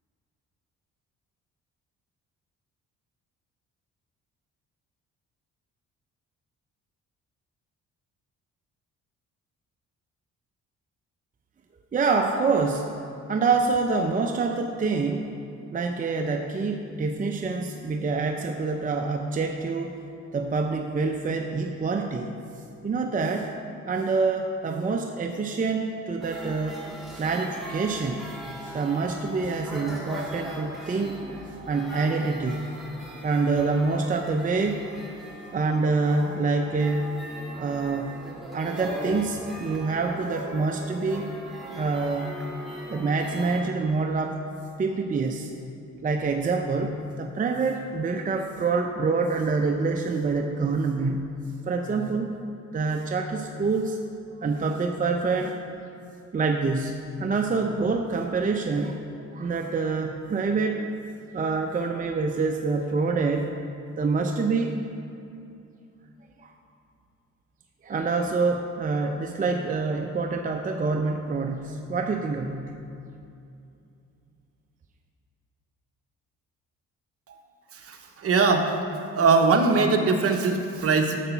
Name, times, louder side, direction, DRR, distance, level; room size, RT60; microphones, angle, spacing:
voice 1, 11.9-12.9 13.3-15.3 15.7-20.0 20.3-22.3 22.8-23.6 23.9-26.8 27.1-28.3 28.6-32.7 33.2-34.9 35.5-37.1 37.6-38.2 38.5-41.3 41.7-42.3 42.9-44.4 44.8-45.5 46.0-51.4 51.6-52.4 52.7-54.0 54.4-55.6 56.3-60.9 61.3-63.6 64.0-64.8 66.4-66.5 67.8-72.8, right 4 dB, 25° right, 3 dB, 0.5 m, -26 dB
sound 1, 26.2-43.6, equal, ahead, 2.2 m, -40 dB
voice 2, 77.7-78.8 79.1-81.2, right 4 dB, 50° right, 4 dB, 1.0 m, -21 dB
8.2 x 7.0 x 5.6 m, 2.7 s
cardioid pair, 90°, 30 cm